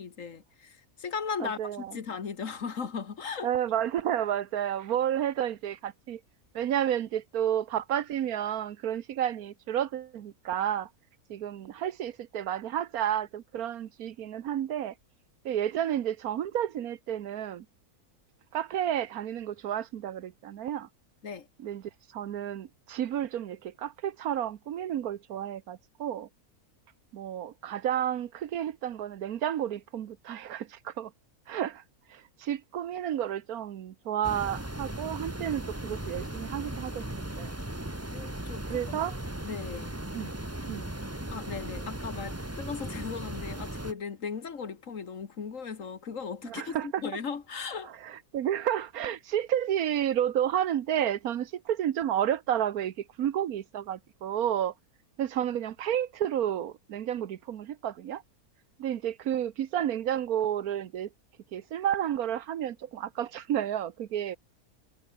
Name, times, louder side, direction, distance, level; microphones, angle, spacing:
voice 1, 0.0-1.6 1.9-3.5 21.2-21.5 37.9-39.0 39.4-40.0 41.3-47.9, left 6 dB, 60° left, 1.9 m, -37 dB
voice 2, 1.4-1.9 3.4-6.2 6.5-10.9 11.3-14.9 15.4-17.7 18.5-20.9 21.6-21.8 22.1-26.3 27.1-31.1 31.5-31.8 32.1-37.1 37.4-37.5 38.7-39.1 40.1-40.4 40.7-40.9 46.4-47.0 48.0-54.7 55.2-58.2 58.8-61.1 61.5-64.4, right 10 dB, 80° right, 1.4 m, -31 dB
sound 1, 34.2-43.9, right 1 dB, 10° right, 1.9 m, -37 dB
omnidirectional pair, 1.6 m